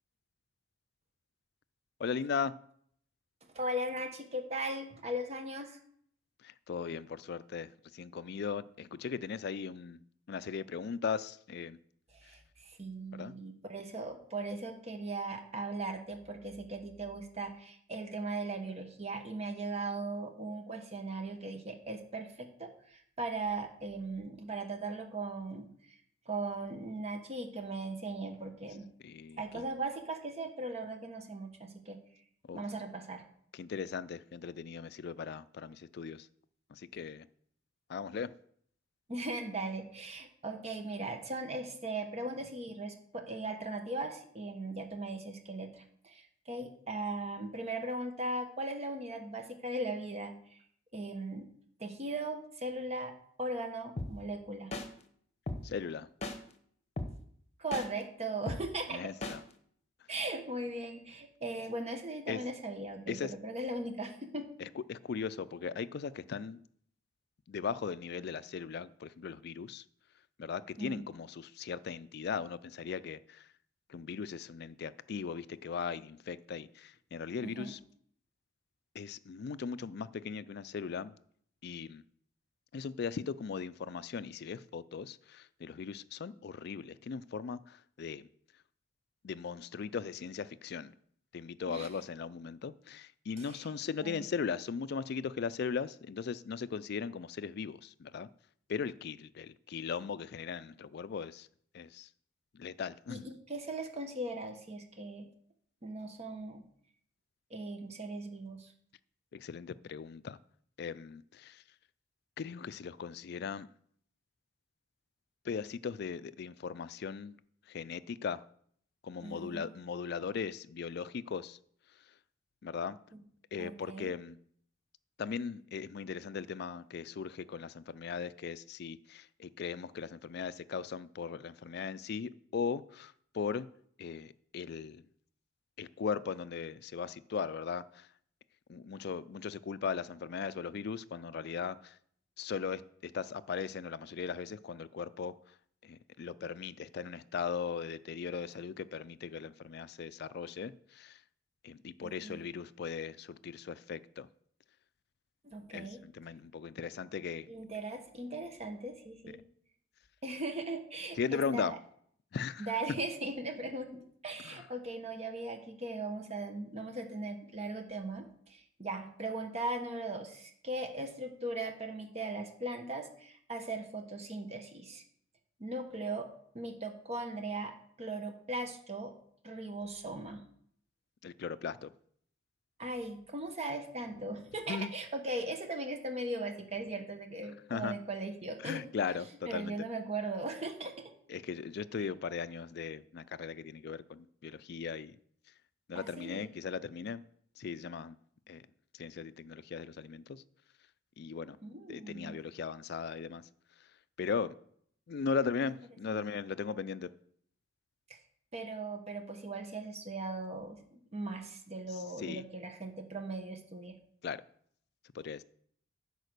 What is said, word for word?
Hola Linda, Hola Nachi, ¿qué tal? ¿A los años? todo bien por suerte, recién comido. Escuché que tenés ahí un- una serie de preguntas, eh, ¿verdad? Sí, por eso, por eso quería hablarte, porque sé que a ti te gusta el tema de la biología y me ha llegado un cuestionario que dije es perfecto para, em, para tratarlo con, con Nachi y que me enseñe, porque Y hay qué, cosas básicas que sé, pero la verdad que no sé mucho, así que vamos uf, a repasar. qué interesante, qué entretenido, me sirve para, para mis estudios. Así que hagámosle. Dale. Ok, mira, son este, preguntas y respu- eh, alternativas. Y, mm, ya tú me dices qué letra. Ok, ah, primera pregunta, ¿cuál es la unidad básica de la vida? Em, tejido, célula, órgano, molécula. Célula, Correcto. esa. Muy bien. Eh, bueno, eso sí también lo Es, sabía, ok, esa pero es, creo que es la única. es, cu- es curioso porque hay cosas que están debajo del nivel de la célula, por ejemplo los virus, ¿verdad? Que tienen Mm, como su cierta entidad. Uno pensaría que que un virus es un ente activo, ¿viste? Que va y infecta y, y en realidad el ujú. virus es mucho, mucho más pequeño que una célula y es un pedacito como de información. Y si ves fotos de los virus, son horribles, tienen forma de, de monstruitos de ciencia ficción. Te invito a verlos en algún momento. Y no son, cé- no tienen Bueno, células, son mucho más chiquitos que las células, entonces no se consideran como seres vivos, ¿verdad? Pero el, quil- el quilombo que generan en nuestro cuerpo es, es letal. ¿y, y qué se les considera si es que no son em, seres vivos? Excelente pregunta. Em, creo que se los considera pedacitos de, de- de información genética como modula- Mm, moduladores biológicos, ¿verdad? Eh, ok. Porque em, también es muy interesante el tema que surge con las enfermedades, que es si eh, creemos que las enfermedades se causan por la enfermedad en sí o por eh, el, el cuerpo en donde se va a situar, ¿verdad? Mucho, mucho se culpa a las enfermedades o a los virus cuando en realidad solo es- estas aparecen, o la mayoría de las veces, cuando el cuerpo eh, lo permite, está en un estado de deterioro de salud que permite que la enfermedad se desarrolle, eh, y por eso el Ujú, virus puede surtir su efecto. ok. Es un tema un poco interesante que... Interas- interesante, sí, eh, sí. Siguiente Está, pregunta. dale, siguiente pregunta. Ok, no, ya vi aquí que vamos a, vamos a tener largo tema. Ya, pregunta número dos. ¿Qué estructura permite a las plantas hacer fotosíntesis? Núcleo, mitocondria, cloroplasto, ribosoma. El cloroplasto. Ay, ¿cómo sabes tanto? Ok, eso también está medio básica, es cierto, de que- como de colegio, Claro, pero yo no totalmente. me acuerdo. Es que yo, yo estudié un par de años de una carrera que tiene que ver con biología y no la terminé, Así. quizá la terminé. Sí, se llama eh, Ciencias y Tecnologías de los Alimentos. Y bueno, eh, tenía Mm, biología avanzada y demás. Pero no la terminé, no la interesante. terminé, la tengo pendiente. Pero, pero pues igual sí has estudiado más de lo, de lo Sí, que la gente promedio estudia. claro, se podría decir.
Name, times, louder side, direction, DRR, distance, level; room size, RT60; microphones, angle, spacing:
voice 1, 2.0-2.5 6.4-10.0 10.3-11.8 13.1-13.3 29.0-29.7 32.5-32.6 33.5-36.3 36.7-37.3 37.9-38.3 55.6-56.1 58.9-59.4 62.3-62.4 63.1-63.3 64.6-66.6 67.5-69.8 70.4-73.5 73.9-77.8 78.9-81.1 81.6-82.0 82.7-88.3 89.2-90.9 91.3-98.3 98.7-101.5 101.7-102.1 102.5-103.2 109.3-110.4 110.8-111.6 112.4-113.7 115.4-117.4 117.7-118.4 119.0-121.6 122.6-123.0 123.5-124.4 125.2-133.7 134.0-135.0 135.8-138.1 138.7-141.9 142.4-145.3 145.8-151.2 151.6-154.3 155.7-157.5 161.2-161.8 162.3-162.7 164.4-164.6 181.2-181.9 184.7-184.9 187.7-187.9 188.6-189.8 191.3-195.2 195.9-197.2 197.6-198.2 198.5-198.6 199.0-200.4 201.2-201.6 201.9-203.4 204.2-204.6 205.1-207.1 212.2-212.4 214.2-214.4 215.1-215.4, left 6 dB, 55° left, 16 dB, 0.4 m, -38 dB
voice 2, 3.5-5.8 12.1-26.0 26.3-28.9 29.4-32.0 32.5-33.2 39.1-50.6 50.9-51.5 51.8-53.1 53.4-54.7 57.6-59.0 60.1-64.5 70.8-71.0 77.4-77.7 91.7-91.9 93.4-93.7 94.0-94.3 103.1-105.3 105.8-106.6 107.5-108.7 119.2-119.7 123.6-124.1 152.0-152.4 155.4-156.0 157.5-159.4 160.2-161.7 162.6-175.0 175.6-176.3 176.5-177.7 178.0-179.1 179.4-180.4 182.8-188.8 189.5-191.1 195.9-196.5 201.6-202.4 206.1-206.2 208.1-208.2 208.5-214.0, right 2 dB, 35° right, 5 dB, 1.2 m, -39 dB
sound 1, 54.0-54.1 54.7-54.9 55.5-55.6 56.2-56.4 57.0-57.1 57.7-57.9 58.5-58.6 59.2-59.4, left 2 dB, 35° left, 1.0 m, -35 dB
10.5 x 4.9 x 6.6 m, 0.64 s
head